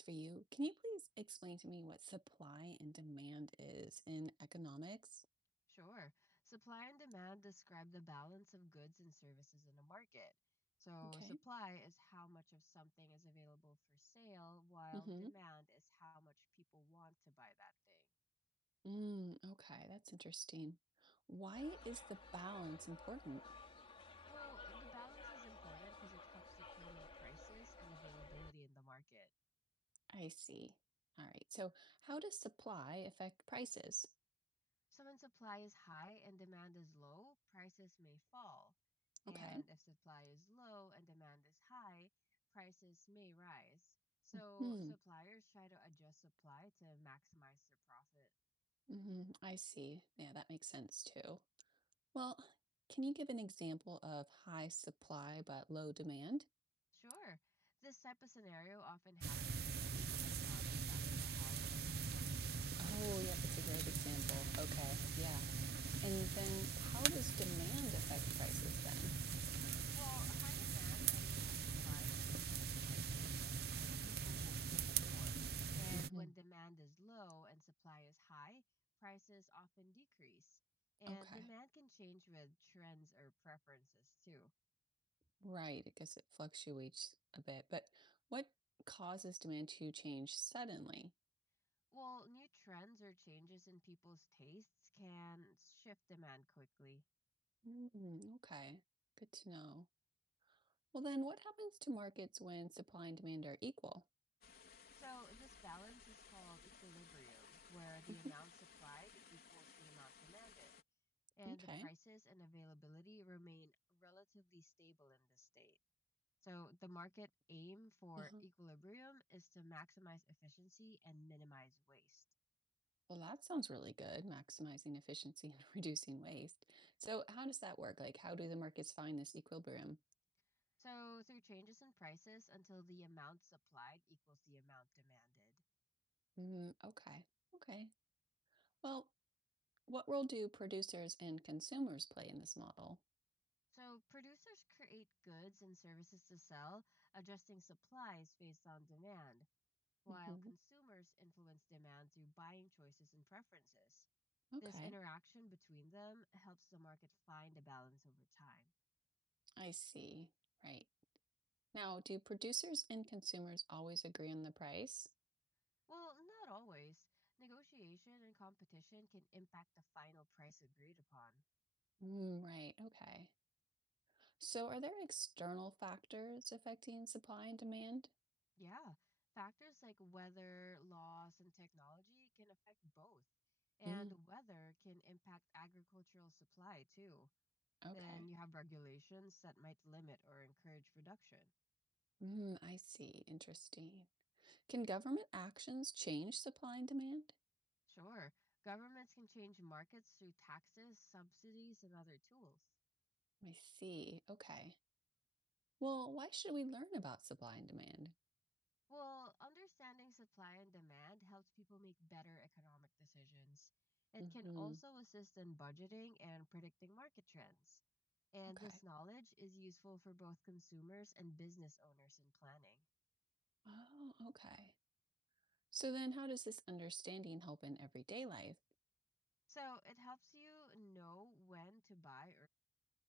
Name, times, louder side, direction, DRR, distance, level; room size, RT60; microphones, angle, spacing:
voice 1, 0.0-5.2 11.2-11.4 14.9-15.3 18.8-23.4 30.1-30.7 31.2-34.1 39.3-39.6 44.3-44.9 48.9-51.4 52.1-52.5 52.9-56.5 62.8-69.1 75.9-76.3 81.1-81.5 85.4-88.5 88.9-91.1 97.6-98.8 99.2-99.9 100.9-104.0 108.1-108.2 111.5-111.9 118.2-118.4 123.1-130.0 136.4-137.2 137.5-137.9 138.8-139.1 139.9-143.0 150.1-150.5 154.5-154.9 159.6-160.3 160.6-160.8 161.7-165.1 172.0-173.3 174.2-178.0 183.8-184.1 187.8-188.3 192.2-194.1 194.4-197.3 203.4-204.8 205.8-208.1 214.2-214.8 218.6-218.7 223.6-224.7 225.7-228.6, right 2 dB, 25° right, 0.9 m, -49 dB
voice 2, 5.7-10.3 10.8-18.1 24.3-29.3 34.9-38.7 39.3-42.1 42.5-43.9 44.2-48.3 56.9-62.0 69.9-75.4 75.8-78.6 79.0-80.6 81.0-84.5 91.9-97.0 105.0-108.5 108.8-110.7 111.4-115.8 116.4-122.2 130.8-135.6 143.7-149.5 150.1-154.1 154.6-158.7 165.9-171.4 178.6-183.2 183.8-187.3 187.9-191.5 197.9-202.7 208.9-213.7 214.1-217.8 218.3-222.8 229.5-232.5, left 1 dB, 15° left, 2.1 m, -60 dB
sound 1, 21.5-28.5, left 3 dB, 35° left, 3.7 m, -57 dB
sound 2, 59.2-76.1, right 5 dB, 60° right, 1.0 m, -42 dB
sound 3, 104.4-110.8, left 6 dB, 60° left, 4.5 m, -62 dB
open air
head